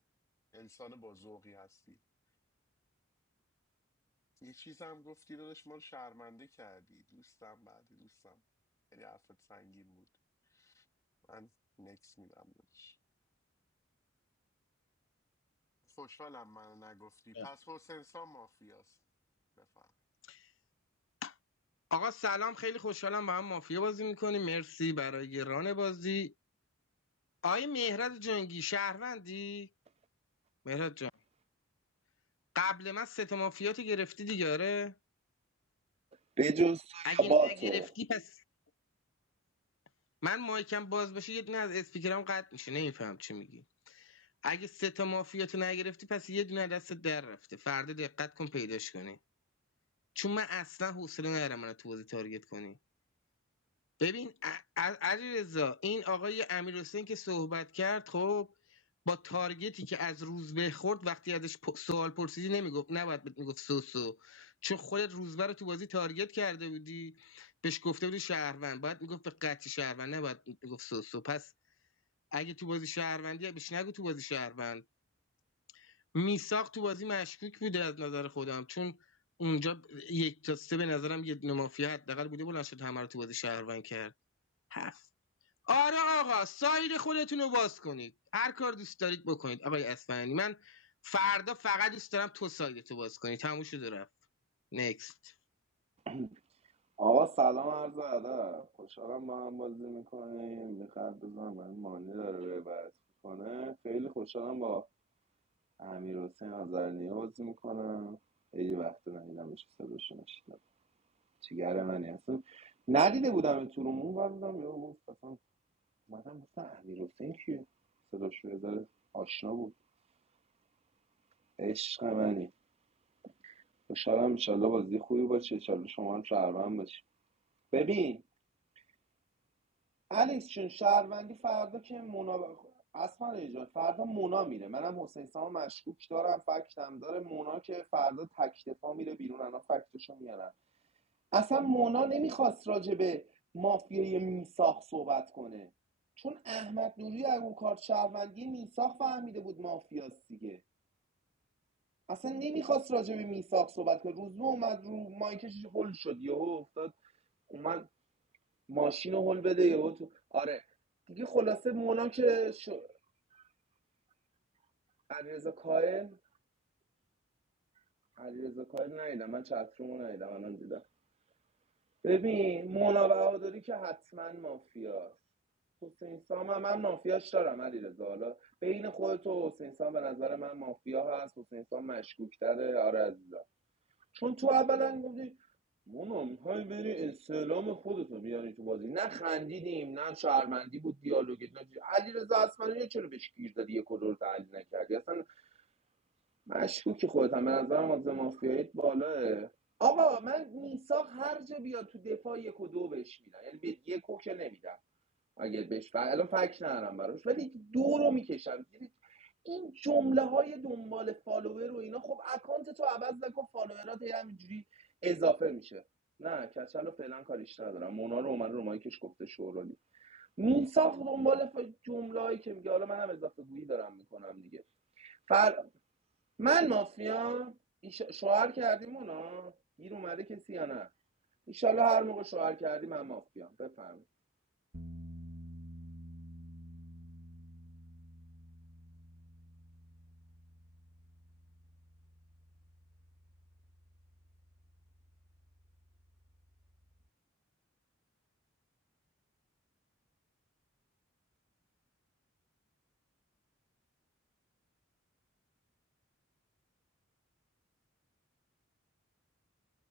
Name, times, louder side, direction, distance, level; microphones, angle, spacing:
voice 1, 0.5-2.0 4.4-8.4 8.9-10.1 10.5-10.9 11.3-11.5 11.8-13.0 15.8-19.0 19.6-19.9, left 2 dB, 15° left, 2.5 m, -54 dB
voice 2, 21.9-26.3 27.4-29.7 30.6-31.1 32.5-34.9 37.0-38.2 40.2-43.6 43.9-44.0 44.4-49.2 50.2-52.8 54.0-58.5 59.1-71.5 72.3-74.8 76.1-79.0 79.4-84.1 84.7-85.0 85.7-90.8 91.0-94.1 94.7-95.1, left 4 dB, 80° left, 1.0 m, -35 dB
voice 3, 36.4-37.9 96.1-96.3 97.0-102.9 103.2-104.9 105.8-108.2 108.5-110.6 111.4-115.0 115.2-115.4 116.1-117.6 118.1-118.9 119.1-119.7 121.6-122.5 123.4-123.5 123.9-127.0 127.7-128.2 130.1-132.6 132.9-140.5 141.3-143.2 143.5-145.7 146.2-150.6 152.1-156.9 157.5-157.9 158.7-160.6 161.2-162.9 165.1-166.2 168.2-170.8 172.0-175.1 175.8-183.4 184.1-185.4 185.9-195.2 196.5-199.5 199.8-204.8 205.4-208.9 209.5-214.6 215.0-215.8 216.2-219.8 220.1-223.9 224.2-224.6 225.0-225.7 226.4-227.5 227.8-229.5 229.8-230.9 231.5-234.0, right 4 dB, 30° right, 0.4 m, -33 dB
sound 1, 234.7-247.1, equal, 60° right, 4.0 m, -52 dB
head